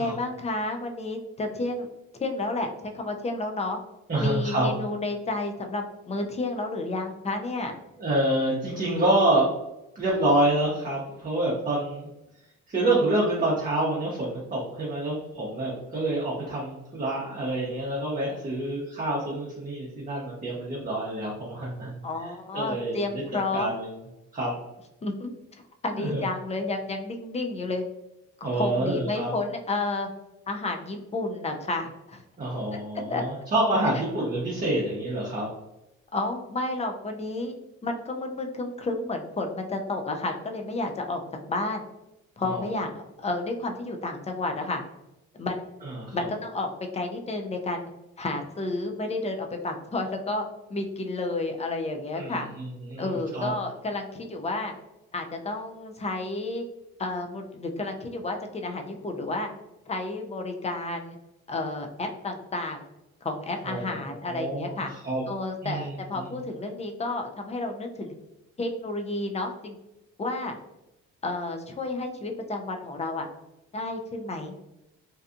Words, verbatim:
ไงบ้างคะวันนี้จะเที่ยงเที่ยงแล้วแหละใช้คำว่าเที่ยงแล้วเนาะอะมีฮะครับเมนูในใจสำหรับมื้อเที่ยงแล้วหรือยังคะเนี่ยเอ่อจริงๆก็เรียบร้อยแล้วครับเพราะแบบตอนคือเรื่องของเรื่องคือตอนเช้าวันเนี้ยฝนมันตกใช่ไหมแล้วผมแบบก็เลยออกไปทำธุระอะไรอย่างเงี้ยแล้วก็แวะซื้อข้าวซื้อนู่นซื้อนี่ซื้อนั่นมาเตรียมไว้เรียบร้อยแล้วประมาณนั้นอ๋อก็เลยเตรียมได้จัดพร้อม การอยู่ครับอันนี้ยังเลยยังยังนิ่งๆอยู่เลยคอ๋อคงหนีไม่เหรอครับพ้นเอ่ออาหารญี่ปุ่นน่ะค่ะ อ๋อชอบอาหารญี่ปุ่นเป็นพิเศษอย่างงี้เหรอครับอ๋อไม่หรอกวันนี้มันก็มืดๆครึ้มๆเหมือนฝนมันจะตกอะค่ะก็เลยไม่อยากจะออกจากบ้านพออ๋ไม่อยากอเอ่อด้วยความที่อยู่ต่างจังหวัดอะค่ะมันอาครับมันก็ต้องออกไปไกลนิดหนึ่งในการหาซื้อไม่ได้เดินออกไปปากซอยแล้วก็มีกินเลยอะไรอย่างเงี้ยอืค่ะเออก็มๆๆครับกำลังคิดอยู่ว่าอาจจะต้องใช้เอ่อมุหรือกำลังคิดอยู่ว่าจะกินอาหารญี่ปุ่นหรือว่าใช้บริการเอ่อแอปต่างๆของแอปอ๋ออาหารอะไรอย่างเงี้ยค่ะ ครับเอออืแต่แต่พอพูดถึงมเรื่องนี้ก็ทำให้เรานึกถึงเทคโนโลยีเนาะจริงว่าเอ่อช่วยให้ชีวิตประจำวันของเราอะง่ายขึ้นไหม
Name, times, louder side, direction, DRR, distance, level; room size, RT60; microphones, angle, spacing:
voice 1, 0.0-1.9 2.2-3.8 4.2-7.8 22.0-23.7 25.0-25.3 25.8-27.9 28.4-30.1 30.5-32.2 32.7-32.8 33.1-33.2 36.1-37.6 37.8-41.2 41.5-41.8 42.4-42.9 43.2-44.8 45.3-45.7 46.1-47.9 48.2-52.5 53.0-54.7 55.1-56.6 57.0-59.5 59.9-61.2 61.5-62.9 63.2-64.9 65.3-68.1 68.6-69.8 70.2-70.6 71.2-73.3 73.7-74.5, left 2 dB, 20° left, 4 dB, 0.4 m, -31 dB
voice 2, 4.1-4.7 8.0-9.5 10.0-12.1 12.7-22.0 22.5-23.2 23.5-23.9 24.3-24.6 25.9-26.2 28.4-29.3 32.4-35.5 42.5-42.6 45.8-46.3 52.2-53.5 63.7-65.2 65.6-66.3, right 1 dB, 25° right, -5 dB, 0.7 m, -27 dB
2.7 x 2.2 x 2.4 m, 0.92 s
cardioid pair, 90°, 30 cm